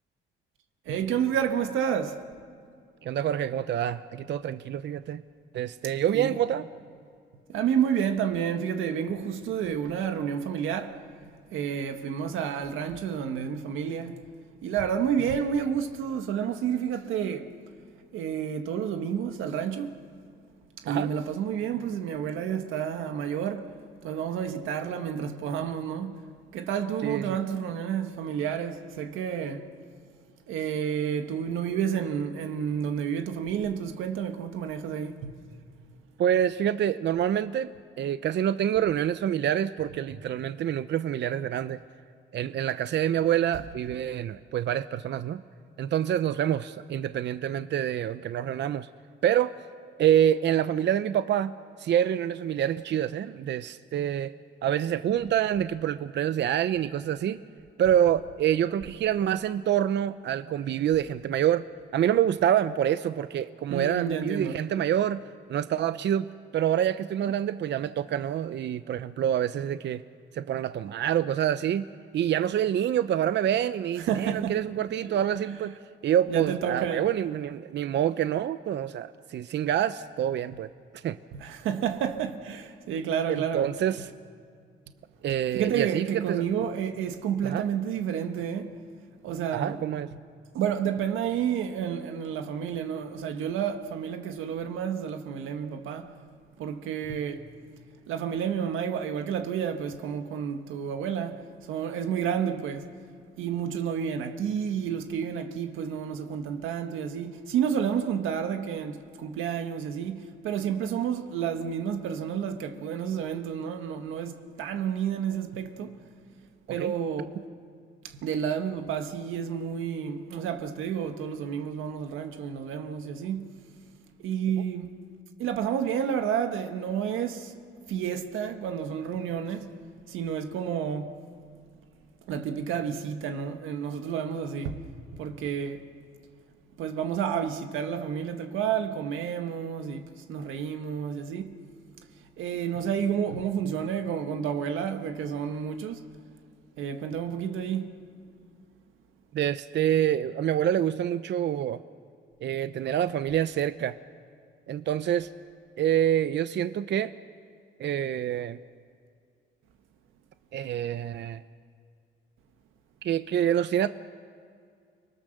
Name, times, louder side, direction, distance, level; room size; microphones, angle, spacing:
voice 1, 0.9-2.2 6.1-6.3 7.5-11.0 11.5-14.2 14.6-17.5 18.1-19.9 20.8-23.7 24.0-26.1 26.5-29.7 30.5-35.3 63.7-64.6 74.0-74.6 75.0-75.2 76.3-77.1 81.3-83.7 85.5-88.7 89.2-89.8 90.5-96.1 96.6-97.4 98.1-102.9 103.4-115.9 116.7-117.3 118.0-123.5 124.2-124.9 125.4-127.5 127.9-129.7 130.1-131.2 132.3-134.8 135.1-135.8 136.8-141.5 142.4-146.0 146.8-147.9, right 8 dB, 90° right, 1.6 m, -30 dB
voice 2, 3.0-5.2 5.5-6.7 20.9-21.1 27.0-27.4 36.2-37.7 38.0-41.8 42.3-45.4 45.8-48.9 49.2-49.5 50.0-51.5 51.8-54.3 54.6-57.4 57.8-61.7 61.9-65.2 65.5-66.3 66.5-70.0 70.3-71.8 72.1-75.7 76.0-80.7 80.9-81.2 83.3-84.1 85.2-86.4 87.4-87.7 89.5-90.1 116.8-116.9 149.3-151.8 152.4-153.9 154.7-155.3 155.8-157.1 157.8-158.6 160.5-161.4 163.0-163.9, right 10 dB, 60° right, 0.7 m, -26 dB
29.5 x 20.5 x 6.6 m
cardioid pair, 90°, 20 cm